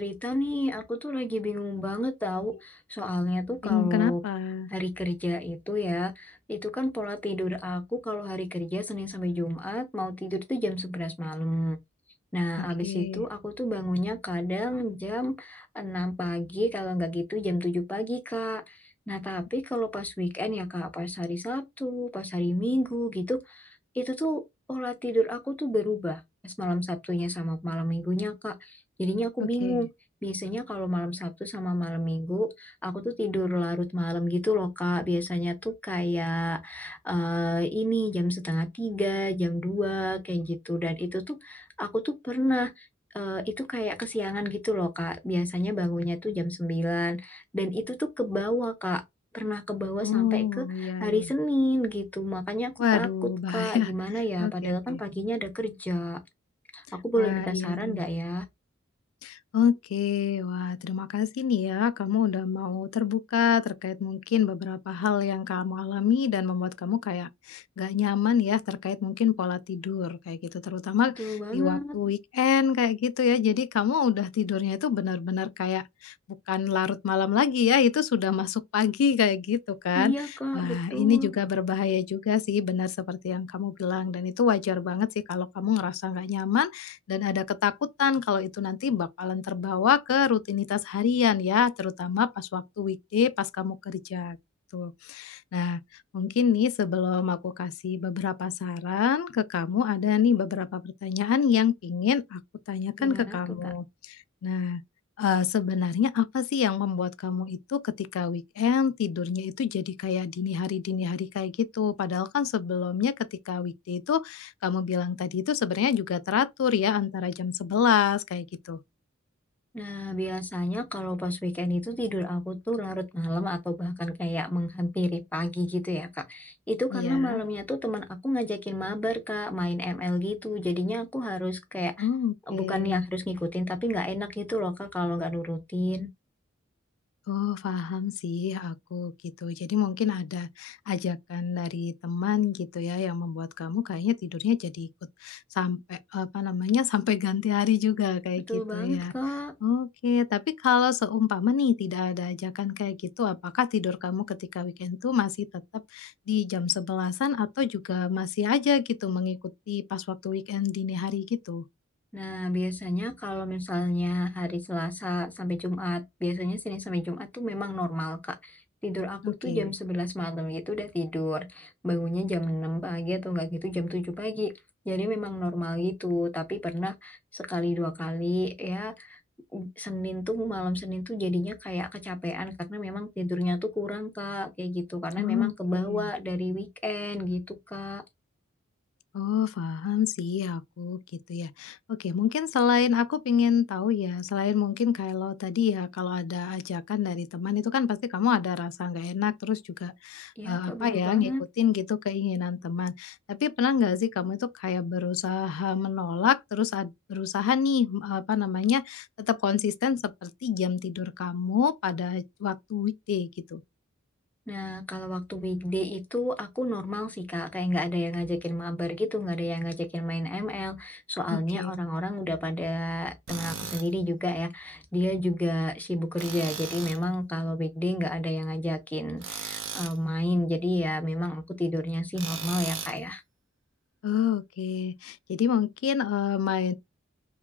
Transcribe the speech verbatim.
Cerita nih, aku tuh lagi bingung banget tahu. Soalnya tuh Mmm, kalau kenapa? hari kerja itu ya, itu kan pola tidur aku kalau hari kerja Senin sampai Jumat mau tidur tuh jam sebelas malam. Nah, habis Oke. itu aku tuh bangunnya kadang jam enam pagi, kalau nggak gitu jam tujuh pagi, Kak. Nah, tapi kalau pas weekend ya, Kak, pas hari Sabtu, pas hari Minggu gitu, itu tuh pola tidur aku tuh berubah pas malam Sabtunya sama malam Minggunya, Kak. Jadinya aku bingung. Oke. Biasanya kalau malam Sabtu sama malam Minggu, aku tuh tidur larut malam gitu loh, Kak. Biasanya tuh kayak, eee, ini jam setengah tiga, jam dua kayak gitu. Dan itu tuh aku tuh pernah, eee, itu kayak kesiangan gitu loh, Kak. Biasanya bangunnya tuh jam sembilan dan itu tuh kebawa, Kak. Pernah kebawa sampai ke Oh, iya hari iya. Senin gitu. Makanya aku Waduh, takut, Kak. bahaya. Gimana ya? Oke Padahal oke. kan paginya ada kerja. Aku boleh Wah, minta iya saran iya. nggak ya? Oke, wah terima kasih nih ya kamu udah mau terbuka terkait mungkin beberapa hal yang kamu alami dan membuat kamu kayak gak nyaman ya terkait mungkin pola tidur kayak gitu terutama Betul di waktu banget. weekend kayak gitu ya. Jadi kamu udah tidurnya itu benar-benar kayak bukan larut malam lagi ya, itu sudah masuk pagi kayak gitu kan. Iya, Kak, Wah ini betul. juga berbahaya juga sih benar seperti yang kamu bilang dan itu wajar banget sih kalau kamu ngerasa nggak nyaman dan ada ketakutan kalau itu nanti bakalan terbawa ke rutinitas harian ya, terutama pas waktu weekday pas kamu kerja, gitu. Nah, mungkin nih sebelum aku kasih beberapa saran ke kamu, ada nih beberapa pertanyaan yang ingin aku tanyakan ke Gimana tuh, Kak? kamu. Nah, eee, sebenarnya apa sih yang membuat kamu itu ketika weekend tidurnya itu jadi kayak dini hari dini hari kayak gitu? Padahal kan sebelumnya ketika weekday itu kamu bilang tadi itu sebenarnya juga teratur ya antara jam sebelas kayak gitu? Nah, biasanya kalau pas weekend itu tidur aku tuh larut malam atau bahkan kayak menghampiri pagi gitu ya, Kak. Itu karena Iya. malamnya tuh teman aku ngajakin mabar, Kak, main M L gitu. Jadinya aku harus kayak Oh, oke. bukannya harus ngikutin, tapi nggak enak gitu loh, Kak, kalau nggak nurutin. Oh, paham sih aku gitu. Jadi mungkin ada ajakan dari teman gitu ya yang membuat kamu kayaknya tidurnya jadi ikut sampai apa namanya, sampai ganti hari juga kayak Betul gitu banget, ya. Kak. Oke, tapi kalau seumpama nih tidak ada ajakan kayak gitu, apakah tidur kamu ketika weekend tuh masih tetap di jam sebelasan atau juga masih aja gitu mengikuti pas waktu weekend dini hari gitu? Nah, biasanya kalau misalnya hari Selasa sampai Jumat, biasanya Senin sampai Jumat tuh memang normal, Kak. Tidur aku tuh jam Oke. sebelas malam itu udah tidur. Bangunnya jam enam pagi atau enggak gitu jam tujuh pagi. Jadi memang normal gitu. Tapi pernah sekali dua kali ya Senin tuh malam Senin tuh jadinya kayak kecapean karena memang tidurnya tuh kurang, Kak, kayak gitu. Karena memang Oke. kebawa dari weekend gitu, Kak. Oh, paham sih aku gitu ya. Oke, mungkin selain aku pengen tahu ya, selain mungkin kalau tadi ya, kalau ada ajakan dari teman itu kan pasti kamu ada rasa nggak enak, terus juga, Iya, eee, Kak, apa bener ya, banget. ngikutin gitu keinginan teman. Tapi pernah nggak sih kamu itu kayak berusaha menolak, terus ad berusaha nih, apa namanya, tetap konsisten seperti jam tidur kamu pada waktu weekday gitu? Nah, kalau waktu weekday itu aku normal sih, Kak, kayak nggak ada yang ngajakin mabar gitu, nggak ada yang ngajakin main M L. Soalnya Oke. orang-orang udah pada temen aku sendiri juga ya, dia juga sibuk kerja. Jadi memang kalau weekday nggak ada yang ngajakin, eee, main. Jadi ya memang aku tidurnya sih normal ya, Kak, ya. Oh, oke. Jadi mungkin, eee, main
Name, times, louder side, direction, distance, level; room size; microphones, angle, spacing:
voice 1, 0.0-4.2 4.7-11.8 12.3-18.8 19.1-24.4 24.7-29.9 30.2-42.9 43.1-49.0 49.3-56.2 56.7-58.4 71.2-72.0 80.0-81.4 103.0-103.4 103.6-103.7 119.7-132.1 132.5-136.1 148.5-149.5 162.1-174.5 174.9-179.2 179.5-188.0 200.4-201.4 214.5-233.2, left 1 dB, 10° left, 0.4 m, -30 dB
voice 2, 3.6-4.7 12.6-13.3 29.4-29.8 50.0-51.3 52.8-53.9 54.4-55.0 57.2-58.0 59.2-76.1 76.5-80.1 80.5-94.4 94.7-95.8 96.1-102.4 102.7-104.2 104.4-104.8 105.2-113.1 113.5-118.8 126.9-127.4 132.0-133.0 137.3-139.1 139.4-144.9 145.2-149.1 149.6-155.5 155.7-159.4 159.7-161.6 169.2-169.7 185.1-186.1 189.1-191.0 191.3-201.3 201.6-213.6 221.3-221.8 234.0-236.7, left 8 dB, 85° left, 0.3 m, -27 dB
Tools, 223.3-223.9 226.2-227.0 229.2-230.0 232.2-233.0, right 6 dB, 65° right, 0.6 m, -36 dB
2.9 x 2.4 x 2.2 m
head